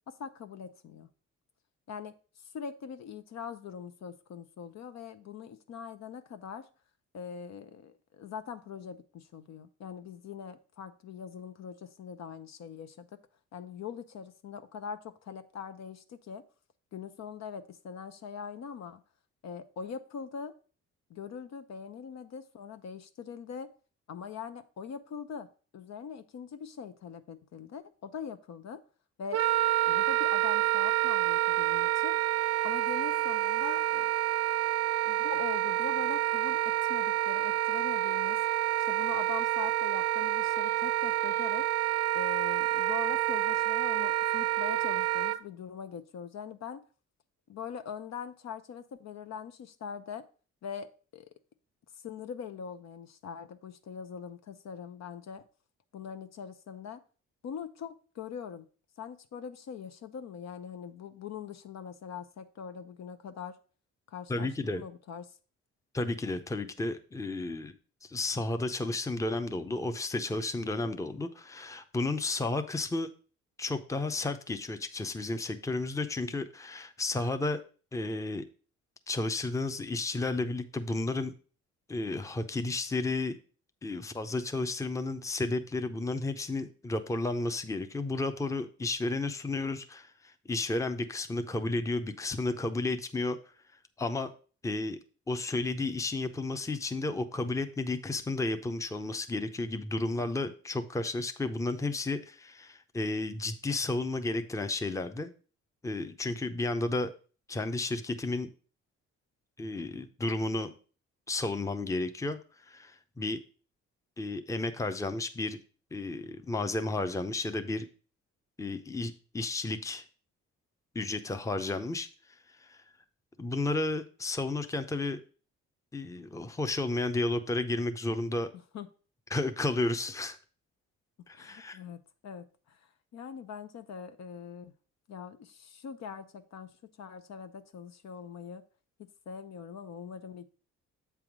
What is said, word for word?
asla kabul etmiyor. Yani sürekli bir itiraz durumu söz konusu oluyor ve bunu ikna edene kadar e, zaten proje bitmiş oluyor. Yani biz yine farklı bir yazılım projesinde de aynı şeyi yaşadık. Yani yol içerisinde o kadar çok talepler değişti ki günün sonunda evet istenen şey aynı ama e, o yapıldı, görüldü, beğenilmedi, sonra değiştirildi. Ama yani o yapıldı. Üzerine ikinci bir şey talep edildi. O da yapıldı. Ve bu da bir adam saat maliyeti bizim için. Ama günün sonunda e, bu oldu diye böyle kabul etmedikleri, ettiremediğimiz, işte bunu adam saatle yaptığımız işleri tek tek dökerek e, zorla sözleşmeye onu soyutmaya çalıştığımız bir duruma geçiyoruz. Yani ben böyle önden çerçevesi belirlenmiş işlerde ve e, sınırı belli olmayan işlerde, bu işte yazılım, tasarım bence bunların içerisinde bunu çok görüyorum. Sen hiç böyle bir şey yaşadın mı? Yani hani bu bunun dışında mesela sektörde bugüne kadar Tabii ki karşılaştın mı de. bu tarz? Tabii ki de. Tabii ki de e, sahada çalıştığım dönem de oldu. Ofiste çalıştığım dönem de oldu. Bunun saha kısmı çok daha sert geçiyor açıkçası bizim sektörümüzde. Çünkü sahada e, çalıştırdığınız işçilerle birlikte bunların e, hak edişleri, e, fazla çalıştırmanın sebepleri bunların hepsinin raporlanması gerekiyor. Bu raporu işverene sunuyoruz. İşveren bir kısmını kabul ediyor, bir kısmını kabul etmiyor. Ama e, o söylediği işin yapılması için de o kabul etmediği kısmın da yapılmış olması gerekiyor gibi durumlarla çok karşılaştık ve bunların hepsi e, ciddi savunma gerektiren şeylerdi. E, çünkü bir yanda da kendi şirketimin e, durumunu savunmam gerekiyor. Bir e, emek harcanmış, bir e, malzeme harcanmış ya da bir e, i- işçilik ücreti harcanmış. Bunları savunurken tabii e, hoş olmayan diyaloglara girmek zorunda kalıyoruz. Evet, evet. Yani bence de e, ya şu gerçekten şu çerçevede çalışıyor olmayı hiç sevmiyorum ama umarım bir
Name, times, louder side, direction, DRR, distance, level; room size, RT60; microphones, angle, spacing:
voice 1, 0.1-1.1 1.9-2.2 2.5-6.7 7.1-13.2 13.5-16.4 16.9-19.0 19.4-20.6 21.1-23.7 24.1-25.5 25.7-28.8 29.2-29.4 29.9-32.2 32.6-34.1 35.0-38.4 38.9-41.7 42.1-46.8 47.5-50.3 50.6-51.3 51.9-55.5 55.9-57.0 57.4-58.7 59.0-63.6 64.1-65.3 128.5-128.9 131.2-132.8 133.1-134.7 135.1-138.6 139.0-140.4, left 7 dB, 60° left, 9 dB, 0.8 m, -42 dB
Wind instrument woodwind instrument, 29.3-45.4, right 14 dB, 55° right, 0.5 m, -28 dB
voice 2, 64.3-64.8 65.9-67.7 68.1-73.1 73.6-77.6 77.9-78.5 79.1-81.3 81.9-83.4 83.8-93.4 94.0-94.3 94.6-95.0 95.3-105.3 105.8-107.1 107.5-108.5 109.6-110.7 111.3-112.4 112.7-113.4 114.2-115.6 115.9-117.9 118.6-120.0 120.9-122.1 122.7-122.8 123.4-125.2 125.9-128.5 129.3-130.4 131.3-131.8, left 2 dB, 10° left, 8 dB, 0.7 m, -32 dB
7.7 x 3.5 x 6.0 m, 0.38 s
cardioid pair, 90°, 30 cm